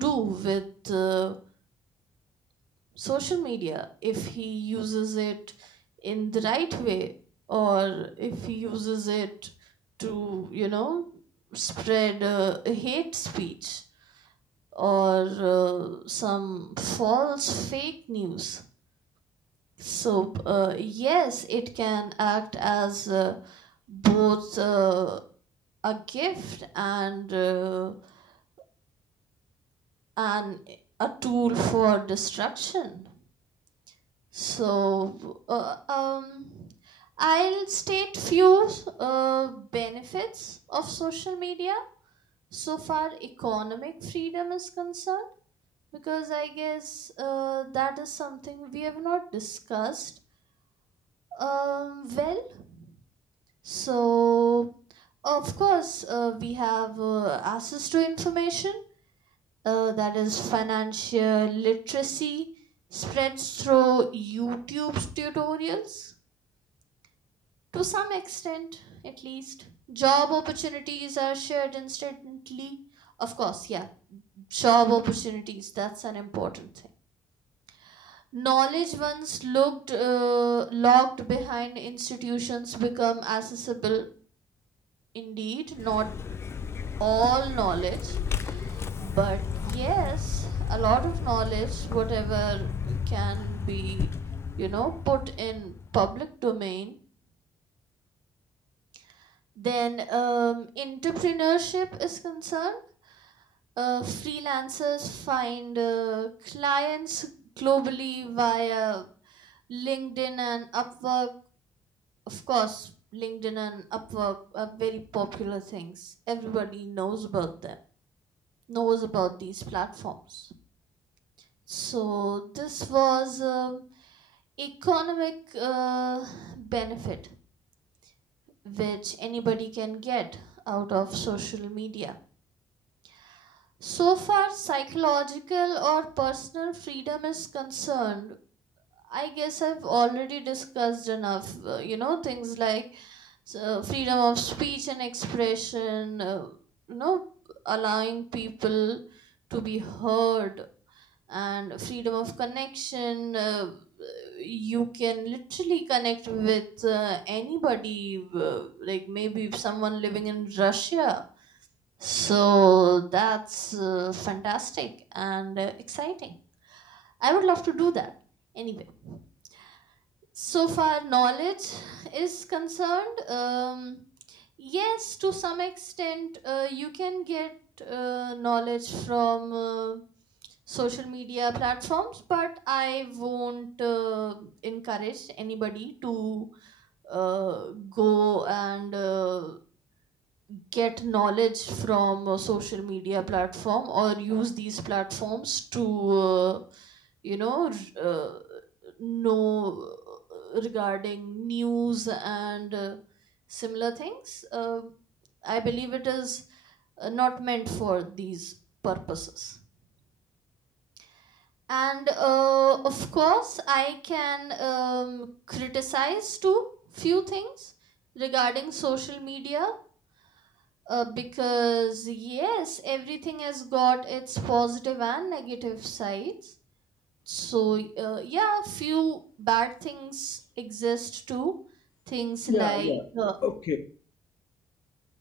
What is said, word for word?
do with uh, social media if he uses it in the right way, or if he uses it to, you know, spread uh, hate speech or uh, some false fake news. So, uh, yes, it can act as uh, both uh, a gift and uh, and a tool for destruction. So, uh, um, I'll state few uh, benefits of social media. So far, economic freedom is concerned, because I guess uh, that is something we have not discussed um, well. So, of course, uh, we have uh, access to information, uh, that is financial literacy spreads through YouTube tutorials to some extent, at least. Job opportunities are shared instantly. Of course, yeah, job opportunities, that's an important thing. Knowledge once looked uh, locked behind institutions become accessible. Indeed, not all knowledge, but yes, a lot of knowledge, whatever can be, you know, put in public domain. Then um, entrepreneurship is concerned. Uh, freelancers find uh, clients globally via LinkedIn and Upwork. Of course, LinkedIn and Upwork are very popular things. Everybody knows about them, knows about these platforms. So this was uh, economic uh, benefit which anybody can get out of social media. So far, psychological or personal freedom is concerned, I guess I've already discussed enough, uh, you know, things like uh, freedom of speech and expression, uh, you know, allowing people to be heard, and freedom of connection. Uh, you can literally connect with uh, anybody, uh, like maybe someone living in Russia. So that's uh, fantastic and uh, exciting. I would love to do that. Anyway, so far knowledge is concerned, um, yes, to some extent uh, you can get uh, knowledge from uh, social media platforms, but I won't uh, encourage anybody to uh, go and uh, get knowledge from a social media platform or use these platforms to uh, you know uh, know regarding news and uh, similar things. uh, I believe it is uh, not meant for these purposes. And uh, of course, I can um, criticize too few things regarding social media, uh, because yes, everything has got its positive and negative sides. So uh, yeah, few bad things exist too. Things Yeah, like yeah. uh, Okay.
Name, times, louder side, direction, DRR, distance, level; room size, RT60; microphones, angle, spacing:
voice 1, 0.0-1.4 3.0-5.7 6.0-7.1 7.5-9.3 10.0-11.1 11.5-13.8 14.7-18.6 19.8-25.2 25.8-27.9 30.2-30.6 31.0-33.1 34.3-41.8 42.5-45.3 46.0-50.1 51.3-52.6 53.6-54.7 55.2-58.8 59.6-62.5 62.9-66.1 67.7-72.8 73.2-73.9 74.1-74.2 74.5-76.7 77.8-84.0 85.1-86.1 87.0-94.1 94.6-97.0 99.6-102.8 103.8-107.3 107.6-109.1 109.4-111.3 112.3-117.7 118.7-120.5 121.7-123.8 124.6-127.2 128.6-132.2 133.2-133.4 133.8-138.4 139.1-146.5 146.9-147.2 147.6-149.0 149.5-150.7 151.3-161.2 162.0-166.3 166.7-168.1 168.5-169.2 169.5-169.8 170.4-174.0 174.3-177.5 177.8-180.0 180.7-186.5 187.0-189.6 190.5-197.0 197.2-198.6 199.0-203.0 203.5-204.9 205.4-206.4 207.0-208.5 208.8-209.6 211.7-216.6 216.9-217.7 218.2-219.7 220.9-226.5 227.3-231.5 232.1-233.3, right 8 dB, 85° right, 9 dB, 0.8 m, -28 dB
Vehicle, 85.7-96.1, left 6 dB, 35° left, 0.4 m, -32 dB
voice 2, 232.5-233.0 233.4-233.8, left 6 dB, 65° left, 9 dB, 0.9 m, -27 dB
6.4 x 3.3 x 5.3 m, 0.41 s
cardioid pair, 95°, 7 cm